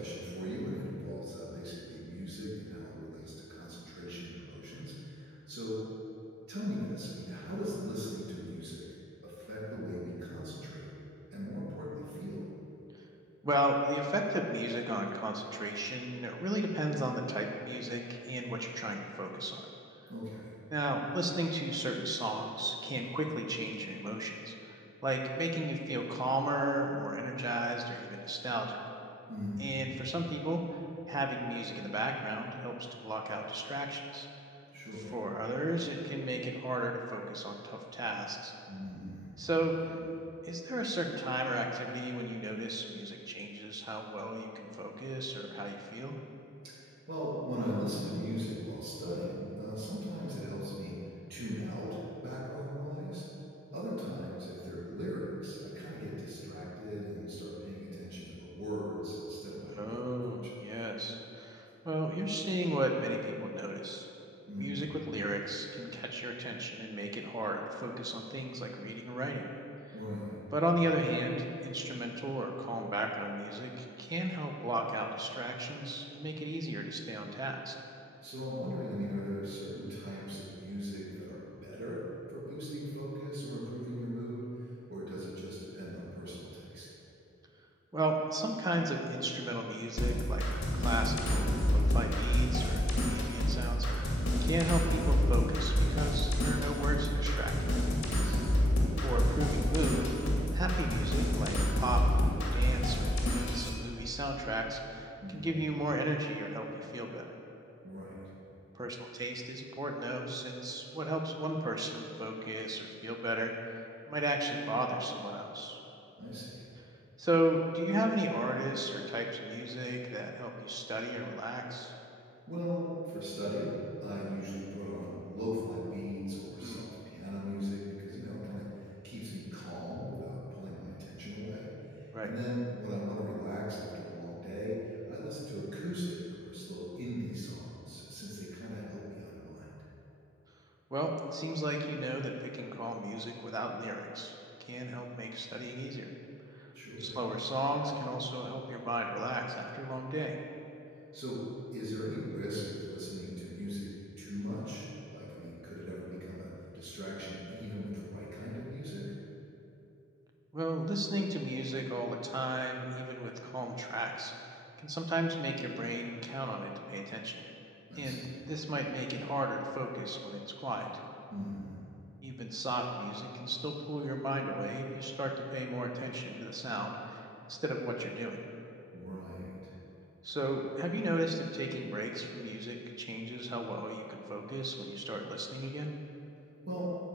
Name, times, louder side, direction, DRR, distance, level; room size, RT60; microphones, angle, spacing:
voice 1, 0.0-5.8 6.5-8.8 9.2-10.9 11.3-12.4 20.1-20.6 29.3-29.9 34.7-35.1 38.7-39.3 39.8-39.9 46.6-46.8 47.1-53.2 53.7-60.0 60.4-60.8 64.5-65.0 69.9-70.4 78.2-82.0 82.3-86.9 98.0-98.5 105.2-105.6 107.8-108.2 116.2-116.6 122.5-139.8 146.7-147.2 151.1-151.4 151.7-153.9 154.2-159.0 167.9-168.3 171.3-171.8 178.9-179.7 186.6-186.9, equal, 55° right, -11 dB, 2.6 m, -40 dB
voice 2, 13.4-19.7 20.7-28.8 29.6-34.3 34.9-38.5 39.4-39.9 40.4-46.2 54.1-54.2 59.8-64.1 64.6-69.5 70.5-77.7 87.9-90.4 90.7-97.7 99.0-107.3 108.7-113.8 114.1-115.8 117.2-121.9 126.6-126.9 132.1-132.3 140.9-146.1 146.5-146.7 147.0-150.4 160.5-167.4 167.9-168.2 168.5-171.0 172.2-178.4 180.2-185.9, right 1 dB, 20° right, 2 dB, 1.0 m, -35 dB
sound 1, 90.0-103.7, equal, 60° left, 2.2 m, -29 dB
13.0 x 5.1 x 8.0 m, 2.9 s
head